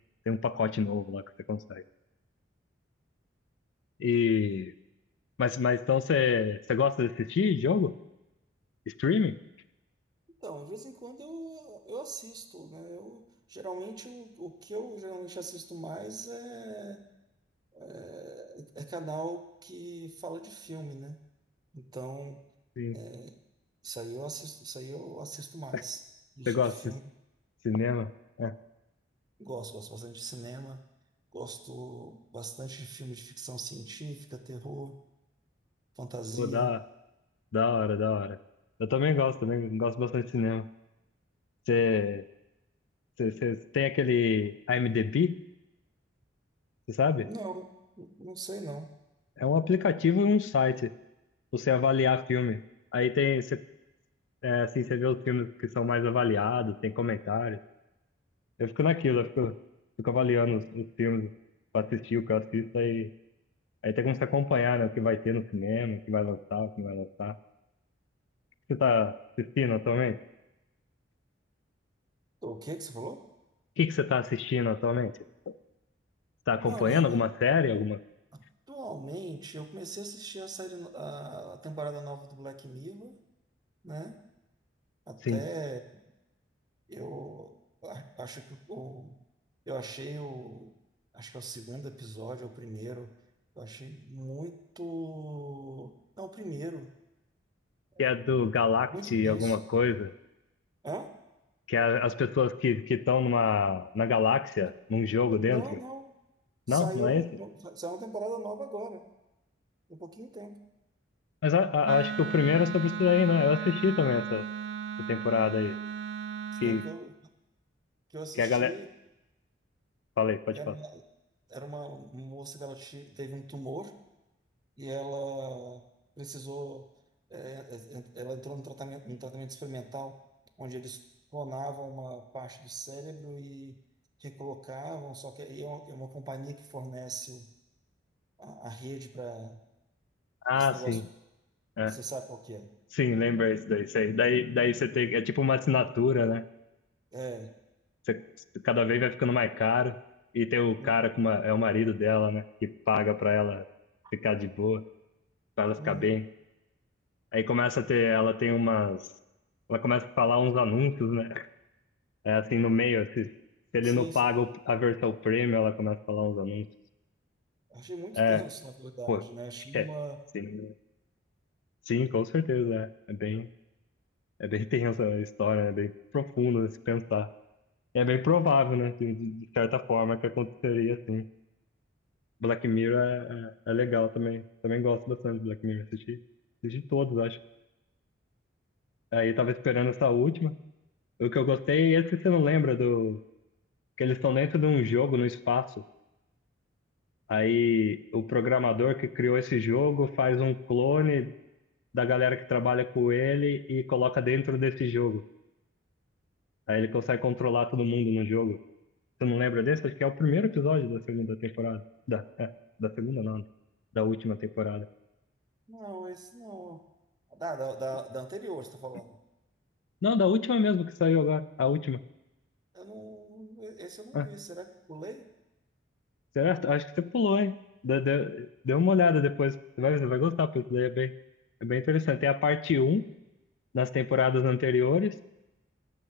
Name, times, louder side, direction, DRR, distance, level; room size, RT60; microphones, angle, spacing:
voice 1, 0.3-1.2 1.5-1.8 4.0-4.7 5.4-7.9 9.0-9.3 22.8-23.0 26.5-26.9 27.6-28.1 28.4-28.5 36.4-36.8 37.5-38.4 38.8-40.7 41.7-42.2 43.2-45.4 46.9-47.3 49.4-50.9 51.5-52.6 52.9-53.6 54.4-57.6 58.6-59.5 60.0-61.3 61.7-63.1 63.8-67.3 68.7-70.2 73.8-75.1 75.5-75.6 76.5-78.0 85.3-85.4 98.0-100.1 101.7-105.6 106.7-107.3 111.4-114.5 115.1-115.8 116.6-116.8 118.4-118.7 120.2-120.6 140.4-141.0 141.8-142.0 142.9-146.4 148.1-148.2 148.6-149.9 150.3-153.6 154.1-154.8 155.6-156.3 157.3-159.0 159.7-161.5 162.2-163.3 163.7-166.7 168.2-168.4 169.1-169.2 169.7-169.9 170.3-170.7 171.9-173.5 174.4-177.3 177.9-181.2 182.4-186.2 186.6-187.4 189.1-190.5 191.2-193.2 194.0-195.7 197.3-201.3 201.9-205.2 206.7-208.6 209.2-211.8 212.1-212.5 212.8-213.4 214.0-214.9 220.0-222.0 224.1-224.3 226.4-227.6 227.8-231.1 231.6-233.1 233.7-235.1, left 6 dB, 85° left, 16 dB, 0.4 m, -27 dB
voice 2, 10.4-13.2 13.5-17.0 17.7-21.2 21.7-22.4 22.9-23.3 23.8-26.0 26.4-27.0 29.4-30.8 31.3-35.0 36.0-36.7 47.2-47.7 48.0-48.9 72.4-73.2 76.6-77.1 78.3-83.2 83.8-84.2 85.1-85.8 86.9-87.5 87.8-89.2 89.7-90.7 91.1-93.1 93.6-96.9 98.2-98.4 98.9-99.6 100.8-101.1 105.4-106.0 106.7-109.0 109.9-110.5 116.6-117.1 118.1-118.9 120.5-121.0 121.5-123.9 124.8-125.8 126.2-126.9 127.3-130.2 130.6-131.0 131.3-133.8 134.2-137.5 138.4-139.6 140.5-141.0 141.9-142.7 147.1-147.5 150.8-151.1 155.8-156.1 163.8-164.3 167.7-170.2 215.7-216.8 217.3-219.2 222.7-225.3, right 2 dB, 20° right, 9 dB, 0.7 m, -40 dB
Wind instrument woodwind instrument, 111.8-117.0, right 7 dB, 75° right, 0.5 m, -36 dB
10.0 x 6.5 x 7.2 m, 0.96 s
head